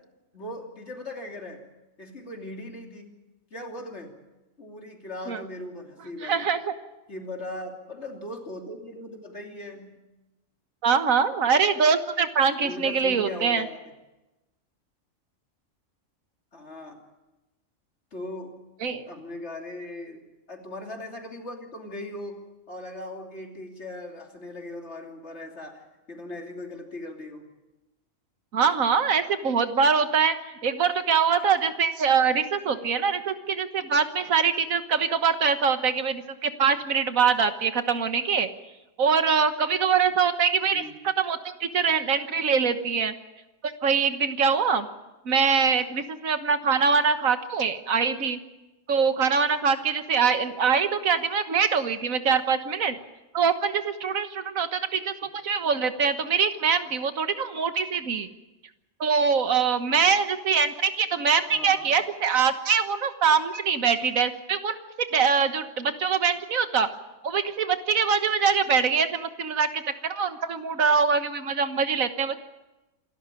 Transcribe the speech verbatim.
वो टीचर पता क्या कह रहा है, इसकी कोई नीड ही नहीं थी। क्या हुआ तुम्हें? पूरी क्लास में मेरे ऊपर हंसी कि बड़ा मतलब दोस्त होते हैं, ये तो पता ही है। हाँ हाँ, अरे दोस्त तो सिर्फ टांग खींचने उनका के लिए ही सीन क्या होते होता हैं। है। हाँ, तो नहीं, हमने कहा अरे अ, तुम्हारे साथ ऐसा कभी हुआ कि तुम गई हो और लगा हो कि टीचर हंसने लगे हो तुम्हारे ऊपर, ऐसा कि तुमने ऐसी कोई गलती कर दी हो? हाँ हाँ, ऐसे बहुत बार होता है। एक बार तो क्या हुआ था, जैसे रिसेस होती है ना, रिसेस के जैसे बाद में सारी टीचर्स, कभी कभार तो ऐसा होता है कि भाई रिसेस के पांच मिनट बाद आती है खत्म होने के। और कभी कभार ऐसा होता है कि भाई रिसेस खत्म होते ही टीचर एंट्री ले लेती है। तो भाई एक दिन क्या हुआ, मैं रिसेस में अपना खाना वाना खा के आई थी। तो खाना वाना खा के जैसे आई, आई तो क्या थी, मैं लेट हो गई थी, मैं चार पांच मिनट। तो अपन जैसे स्टूडेंट स्टूडेंट होते हैं तो टीचर्स को कुछ भी बोल देते हैं। तो मेरी एक मैम थी, वो थोड़ी ना मोटी सी थी। तो अ, मैं जैसे एंट्री की तो मैम ने क्या किया, हाँ जैसे आके वो ना सामने नहीं बैठी डेस्क पे, वो किसी डे- अ, जो बच्चों का बेंच नहीं होता, वो भी किसी बच्चे के बाजू में जाके बैठ गए, ऐसे मस्ती मजाक के चक्कर में। उनका भी मूड रहा होगा कि भाई मजा मजे लेते हैं बच्चे।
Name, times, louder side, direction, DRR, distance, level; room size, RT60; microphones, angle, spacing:
voice 1, 0.3-1.6 2.0-3.1 3.5-4.2 4.6-6.5 7.1-10.0 12.6-13.8 16.5-17.0 18.1-18.5 19.1-20.2 20.5-22.4 22.7-27.5 40.7-40.9 61.5-61.9, left 1 dB, 55° left, 2 dB, 3.2 m, -39 dB
voice 2, 6.2-6.7 10.8-13.7 18.8-19.0 28.5-30.3 30.6-38.5 39.0-43.1 43.8-44.9 45.2-48.4 48.9-52.9 53.3-58.3 59.0-64.8 65.1-66.9 67.2-72.4, right 6 dB, 80° right, 9 dB, 1.7 m, -23 dB
27.0 x 13.0 x 9.9 m, 1.0 s
omnidirectional pair, 1.4 m